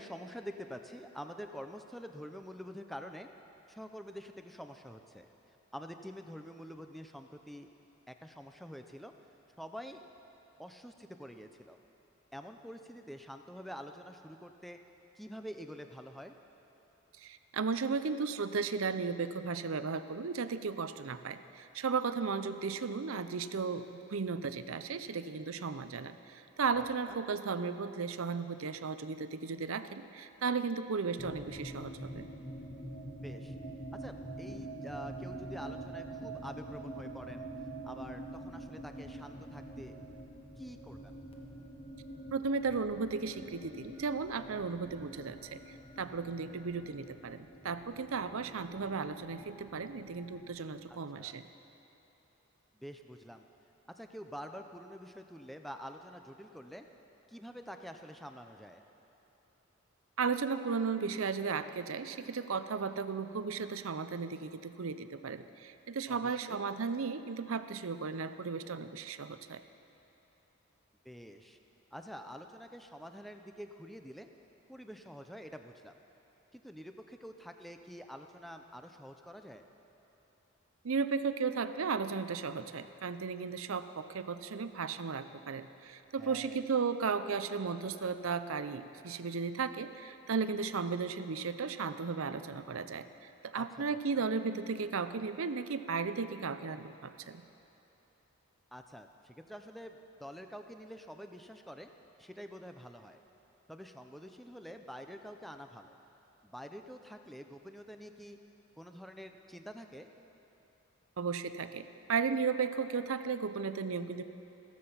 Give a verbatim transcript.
সমস্যা দেখতে পাচ্ছি আমাদের কর্মস্থলে ধর্মীয় মূল্যবোধের কারণে সহকর্মীদের সাথে একটু সমস্যা হচ্ছে। আমাদের টিমে ধর্মীয় মূল্যবোধ নিয়ে সম্প্রতি একটা সমস্যা হয়েছিল, সবাই অস্বস্তিতে পড়ে গিয়েছিল। এমন পরিস্থিতিতে শান্তভাবে আলোচনা শুরু করতে কিভাবে এগোলে ভালো হয়? এমন সময় কিন্তু শ্রদ্ধাশীল আর নিরপেক্ষ ভাষা ব্যবহার করুন যাতে কেউ কষ্ট না পায়। সবার কথা মনোযোগ দিয়ে শুনুন আর দৃষ্ট ভিন্নতা যেটা আসে সেটাকে কিন্তু সম্মান জানান। তো আলোচনার আচ্ছা, ফোকাস ধর্মের বদলে সহানুভূতি আর সহযোগিতার দিকে যদি রাখেন তাহলে কিন্তু পরিবেশটা অনেক বেশি সহজ হবে। বেশ। আচ্ছা, এই আ কেউ যদি আলোচনায় খুব আবেগপ্রবণ হয়ে পড়েন, আবার তখন আসলে তাকে শান্ত থাকতে কি করবেন? প্রথমে তার অনুভূতিকে স্বীকৃতি দিন, যেমন আপনার অনুভূতি বোঝা যাচ্ছে। তারপরে কিন্তু একটু বিরতি নিতে পারেন, তারপর কিন্তু আবার শান্তভাবে আলোচনায় ফিরতে পারেন, এতে কিন্তু উত্তেজনাটা কম আচ্ছা, আসে। বেশ বুঝলাম। আচ্ছা, কেউ বারবার পুরনো বিষয় তুললে বা আলোচনা জটিল করলে কিভাবে তাকে আসলে সামলানো যায়? আলোচনা পুরানো বিষয়ে যদি আটকে যায় সেক্ষেত্রে কথাবার্তাগুলো ভবিষ্যতে সমাধানের দিকে কিন্তু ঘুরিয়ে দিতে পারেন। এতে সবাই অবশ্যই। সমাধান নিয়ে কিন্তু ভাবতে শুরু করেন আর পরিবেশটা অনেক বেশি সহজ হয়। বেশ। আচ্ছা, আলোচনাকে সমাধানের দিকে ঘুরিয়ে দিলে পরিবেশ সহজ হয়, এটা বুঝলাম। কিন্তু নিরপেক্ষ কেউ থাকলে কি আলোচনা আরো সহজ করা যায়? নিরপেক্ষ কেউ থাকলে আলোচনাটা সহজ হয়, কারণ তিনি কিন্তু সব পক্ষের কথা শুনে ভারসাম্য রাখতে পারেন। তো হ্যাঁ, প্রশিক্ষিত কাউকে আসলে মধ্যস্থতাকারী হিসেবে যদি থাকে তাহলে কিন্তু সংবেদনশীল বিষয়টা শান্তভাবে আলোচনা করা যায়। তো আচ্ছা, আপনারা কি দলের ভেতর থেকে কাউকে নেবেন নাকি বাইরে থেকে কাউকে আনবেন ভাবছেন? আচ্ছা। সেক্ষেত্রে আসলে দলের কাউকে নিলে সবাই বিশ্বাস করে, সেটাই বোধহয় ভালো হয়। তবে সংবেদনশীল হলে বাইরের কাউকে আনা ভালো। বাইরের কেউ থাকলে গোপনীয়তা নিয়ে কি কোনো ধরনের চিন্তা থাকে? অবশ্যই থাকে। বাইরে নিরপেক্ষ কেউ থাকলে গোপনীয়তার নিয়ম কিন্তু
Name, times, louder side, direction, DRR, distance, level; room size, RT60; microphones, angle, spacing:
voice 1, 0.0-3.3 3.7-5.3 5.7-7.7 8.1-9.1 9.6-10.0 10.6-11.8 12.3-14.8 15.2-16.3 26.8-27.2 33.2-33.5 34.0-37.5 37.8-40.0 40.6-41.2 51.2-51.4 52.8-53.5 54.0-56.9 57.3-58.8 66.1-66.6 71.0-71.6 71.9-74.3 74.7-76.0 76.5-79.7 86.2-86.6 93.5-93.7 93.9-94.3 98.7-101.9 102.2-103.2 103.7-106.0 106.4-108.4 108.8-110.1, equal, ahead, 5 dB, 0.5 m, -47 dB
voice 2, 17.2-32.3 42.3-51.4 60.2-69.6 80.8-97.4 111.2-114.2, right 5 dB, 80° right, 11 dB, 0.6 m, -35 dB
sound 1, 31.2-51.0, right 1 dB, 25° left, 1.1 m, -46 dB
15.5 x 14.5 x 5.7 m, 3.0 s
head